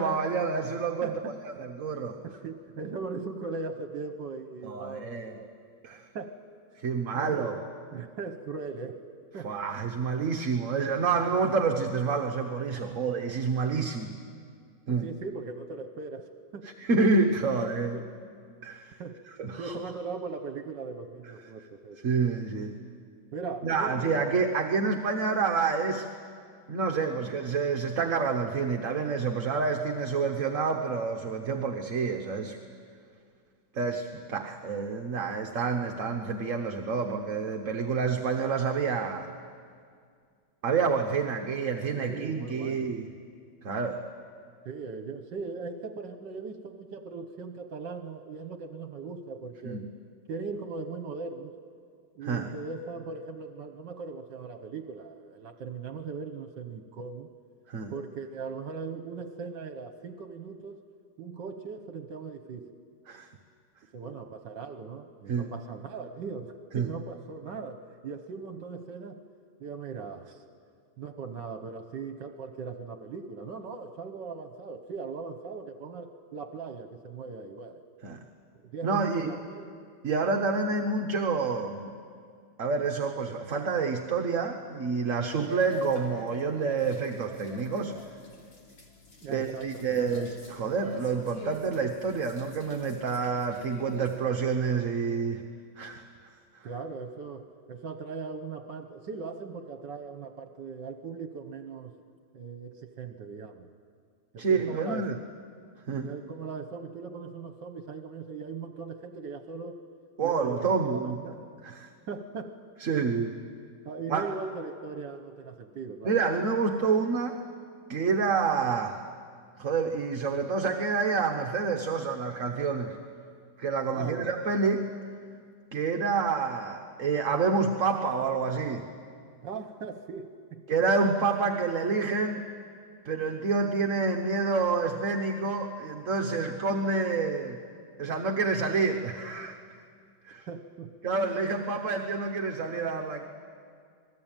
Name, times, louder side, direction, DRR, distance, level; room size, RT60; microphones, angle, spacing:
voice 1, 0.0-1.1 1.4-2.2 4.6-5.4 5.8-6.1 6.8-7.6 9.4-14.2 14.9-15.1 16.8-18.0 18.6-19.0 19.4-19.8 22.0-22.8 23.6-26.1 26.7-32.6 33.7-39.3 40.6-43.1 43.6-44.0 49.6-49.8 52.2-52.5 57.7-57.9 63.1-63.3 65.3-65.5 66.7-66.9 78.0-78.2 78.8-79.3 80.0-81.9 82.6-87.9 89.3-95.4 95.8-96.1 104.4-105.2 105.9-106.1 110.2-111.4 111.6-111.9 112.8-113.3 114.1-114.3 116.0-117.4 117.9-119.0 119.6-123.0 123.6-124.9 125.7-128.9 130.7-132.5 133.0-137.6 138.0-139.6 140.2-140.4 141.0-143.2, right 4 dB, 45° right, 4 dB, 1.5 m, -28 dB
voice 2, 1.0-1.4 2.2-5.5 6.2-6.3 7.1-7.5 7.9-9.0 9.3-9.5 12.9-13.0 14.9-16.7 17.0-17.3 17.5-18.0 19.0-19.2 19.6-22.0 23.3-24.2 41.9-43.0 44.7-49.9 50.3-51.5 52.2-57.3 57.9-60.8 61.2-62.7 63.9-69.2 69.6-70.4 71.0-77.8 78.7-79.7 89.2-90.0 96.6-101.9 102.3-103.7 104.3-105.2 106.0-109.8 110.2-111.2 112.1-112.5 112.8-113.0 113.9-116.2 123.9-124.3 129.4-130.7 140.5-141.0, right 4 dB, 70° right, 7 dB, 1.7 m, -39 dB
sound 1, 85.4-94.2, equal, 80° left, 4.0 m, -46 dB
27.5 x 20.0 x 9.1 m, 2.2 s
omnidirectional pair, 2.0 m